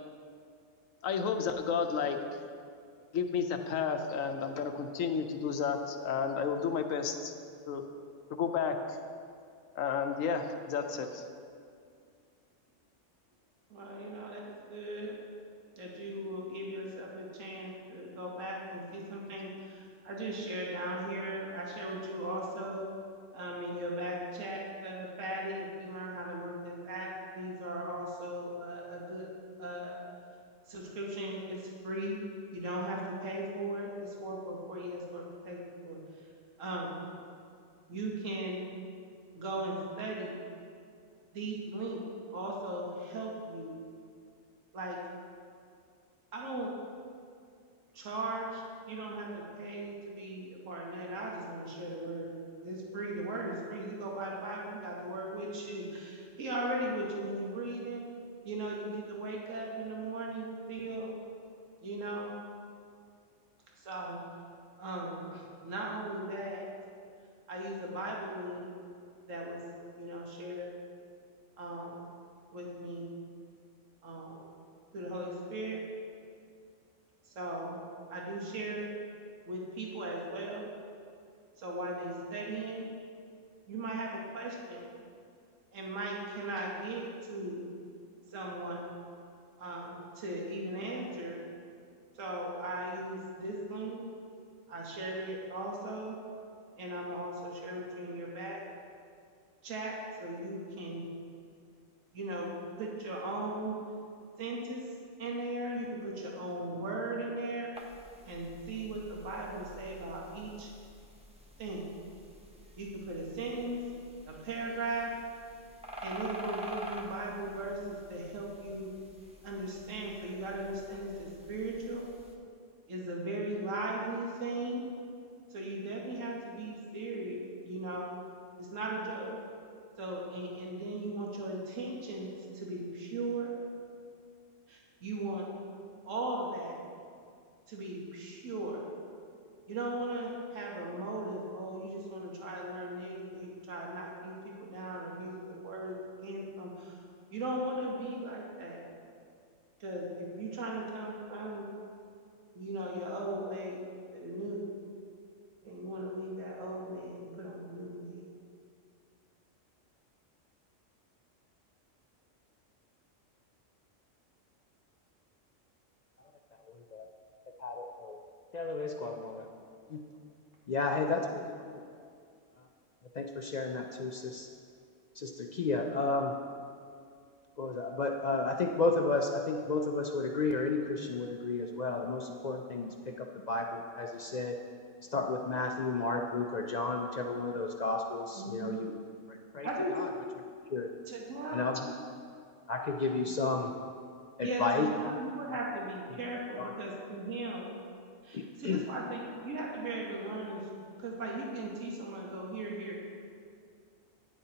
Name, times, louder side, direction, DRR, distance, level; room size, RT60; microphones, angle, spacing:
voice 1, 1.0-2.2 3.1-7.3 7.7-7.8 8.3-9.0 9.8-11.2, left 6 dB, 90° left, 6 dB, 1.1 m, -32 dB
voice 2, 13.7-15.2 15.8-22.9 23.3-29.3 29.6-30.0 30.7-32.2 32.5-36.0 36.6-36.9 37.9-38.6 39.3-40.4 41.3-42.1 42.3-43.8 44.7-45.0 46.3-46.8 47.9-52.4 52.6-58.0 58.4-61.2 61.8-62.3 63.8-64.2 64.8-66.7 67.5-68.6 69.3-69.6 70.0-70.7 71.6-72.1 72.5-73.1 74.0-74.5 74.9-75.8 77.3-77.8 78.1-78.9 79.4-80.7 81.6-82.9 83.7-84.9 85.7-87.7 88.3-88.9 89.6-91.5 92.1-94.0 94.7-96.2 96.8-98.6 99.6-101.0 102.1-103.8 104.4-104.9 105.2-107.7 108.3-110.7 111.6-111.9 112.8-113.9 114.3-115.1 116.0-118.9 119.4-122.1 122.9-124.8 125.5-128.1 128.6-129.4 130.0-133.5 134.7-135.5 136.0-136.8 137.7-138.9 139.7-147.0 147.3-148.9 149.8-151.7 152.5-153.8 154.1-154.7 155.6-158.4 188.4-188.8 189.6-190.0 191.1-191.7 193.3-193.4 194.4-197.8 198.2-200.7 201.0-203.0, right 1 dB, 75° right, -2 dB, 1.5 m, -38 dB
sound 1, 107.7-122.4, right 1 dB, 5° right, 0.5 m, -48 dB
voice 3, 166.7-167.1 167.6-168.2 168.5-169.5 169.9-170.0 170.7-171.8 173.1-174.5 175.2-176.3 177.6-184.6 185.1-188.9 189.3-190.1 190.7-190.9 191.5-191.9 192.7-193.7 194.4-194.9 196.6-196.7 198.3-198.8, left 3 dB, 70° left, 3 dB, 0.4 m, -32 dB
12.0 x 9.5 x 2.9 m, 2.3 s
omnidirectional pair, 1.3 m